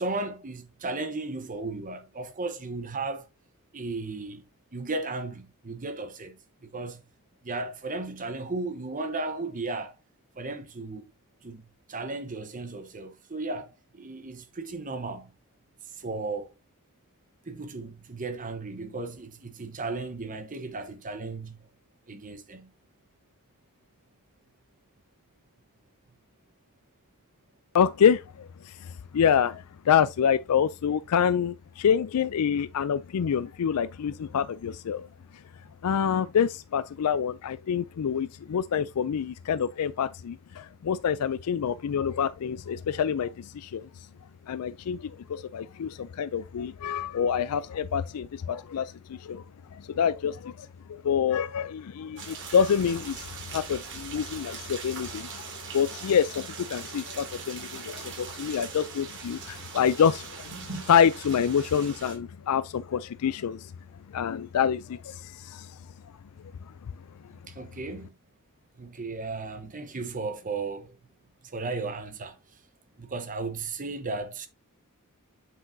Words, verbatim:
someone is challenging you for who you are, of course you would have a you get angry, you get upset because they are for them to challenge who you wonder who they are, for them to to challenge your sense of self. So yeah, i- it's pretty normal for people to to get angry because it's it's a challenge. They might take it as a challenge against them. Okay. Yeah, that's right. Also, can changing a an opinion feel like losing part of yourself? Uh, this particular one, I think no. It's most times for me, it's kind of empathy. Most times, I may change my opinion over things, especially my decisions. I might change it because of I feel some kind of way, or I have empathy in this particular situation. So that's just it. But it, it, it doesn't mean it's part of losing myself anyway. But yes, some people can say it's part of them losing themselves. But to me, I just don't feel. I just tied to my emotions and have some consultations, and that is it. Okay. Okay, um, thank you for for for that your answer because I would say that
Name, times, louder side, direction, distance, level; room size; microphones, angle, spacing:
voice 1, 0.0-3.3 3.7-4.4 4.7-6.4 6.6-7.0 7.4-10.0 10.4-11.1 11.4-11.6 11.9-15.3 16.0-16.5 17.5-21.6 22.1-22.7 67.5-68.2 68.8-70.9 71.4-72.4 73.0-74.5, right 3 dB, 35° right, 0.9 m, -35 dB
voice 2, 27.7-35.1 35.8-43.9 44.5-49.4 49.7-55.4 55.7-60.6 60.9-63.7 64.1-65.8, left 7 dB, 80° left, 0.4 m, -27 dB
sound 1, 52.2-62.2, right 5 dB, 55° right, 2.3 m, -41 dB
7.6 x 5.9 x 2.7 m
head